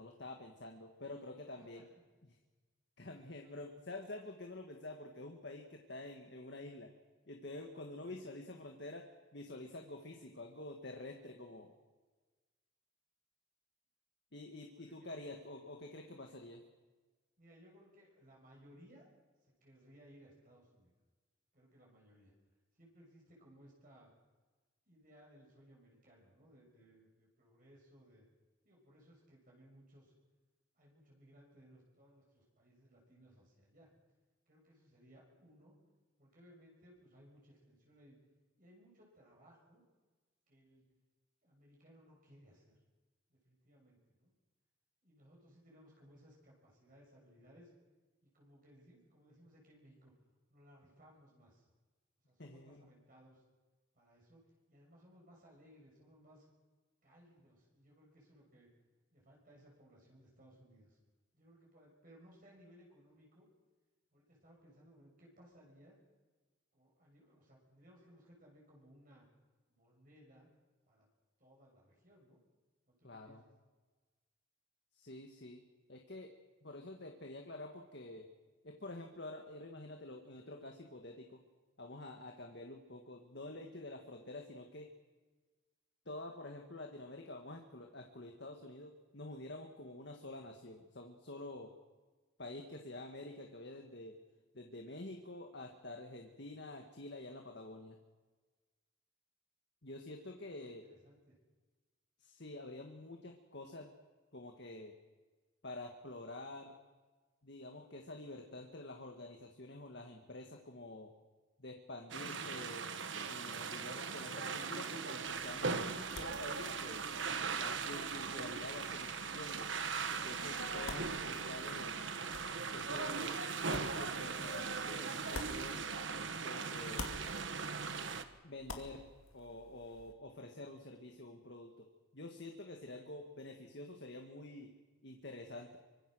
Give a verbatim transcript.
No lo estaba pensando, pero creo que también. También, pero ¿sabes, ¿sabes por qué no lo pensaba? Porque es un país que está en, en una isla. Y entonces cuando uno visualiza fronteras, visualiza algo físico, algo terrestre, como... ¿Y, y, y tú qué harías? ¿O, o qué crees que pasaría? Mira, yo creo que la mayoría se querría ir a Estados Unidos. Creo que la mayoría. Siempre existe como esta idea del sueño americano, ¿no? De, de, de progreso, de... Digo, por eso es que también muchos, hay muchos migrantes de los- todos nuestros países latinos hacia allá. Creo que eso sería uno, porque obviamente pues hay mucha extensión hay- y hay mucho trabajo que el americano no quiere hacer, definitivamente, ¿no? Y nosotros sí tenemos como esas capacidades, habilidades, y como que deci- como decimos aquí en México, nos la rifamos más. O sea, somos más aventados para eso, y además somos más alegres, somos más cálidos, y yo creo que eso es lo que le falta a esa población de Estados Unidos. Yo creo que, puede- pero no sé a nivel económico, ahorita estaba pensando, bueno, ¿qué pasaría? co- a ni- O sea, tendríamos que buscar también como una moneda para toda la región, ¿no? ¿O tú qué piensas? Claro. Sí, sí. Es que por eso te pedí aclarar porque es, por ejemplo, ahora, ahora imagínatelo en otro caso hipotético. Vamos a, a cambiarlo un poco. No el hecho de la frontera, sino que toda, por ejemplo, Latinoamérica, vamos a exclu- a excluir Estados Unidos, nos uniéramos como una sola nación. O sea, un solo país que se llama América, que vaya desde, desde México hasta Argentina, Chile, allá en la Patagonia. Yo siento Sería que interesante. sí, habría muchas cosas como que para explorar, digamos que esa libertad entre las organizaciones o las empresas como de expandirse, eh, digamos, con esa tecnología y quizás un solo país que cambie su realidad o se extienda. Entonces, todas las sucursales en, en Sudamérica o Centroamérica y también este, vender o, o ofrecer un servicio o un producto. Yo siento que sería algo beneficioso, sería muy interesante.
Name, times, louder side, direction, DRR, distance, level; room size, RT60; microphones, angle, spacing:
voice 1, 0.0-1.9 3.0-6.9 7.3-11.7 14.3-16.6 52.4-52.9 73.0-73.4 74.9-75.6 75.9-76.3 76.6-78.3 78.6-81.4 81.8-84.9 86.1-91.7 92.4-94.2 94.5-98.0 99.8-100.8 102.2-103.9 104.3-105.0 105.6-106.8 107.4-111.1 111.6-112.9 113.3-117.0 117.5-119.7 120.1-122.1 122.7-123.4 123.7-125.9 126.4-127.2 128.4-129.0 129.3-131.9 132.1-134.7 135.0-135.8, left 2 dB, 55° left, 3 dB, 1.9 m, -48 dB
voice 2, 1.5-1.8 3.6-3.7 7.7-8.2 14.8-15.3 16.3-16.4 17.4-20.9 21.5-22.3 22.7-24.1 24.8-28.3 28.6-30.1 30.7-33.9 34.5-35.8 36.2-38.2 38.6-39.8 40.5-40.8 41.4-42.8 43.3-44.3 45.0-47.7 48.2-50.1 50.5-51.7 52.2-53.4 53.9-56.5 57.0-58.7 59.1-61.0 61.3-63.5 64.1-66.0 66.7-69.3 69.7-70.5 70.9-71.1 71.4-72.4 72.9-73.5 100.4-101.4, equal, 40° right, -2 dB, 6.4 m, -63 dB
sound 1, 112.1-128.2, right 5 dB, 60° right, 1.3 m, -39 dB
sound 2, 115.2-126.4 126.7-130.1, left 3 dB, 80° left, 2.7 m, -52 dB
25.5 x 24.5 x 6.4 m, 1.3 s
head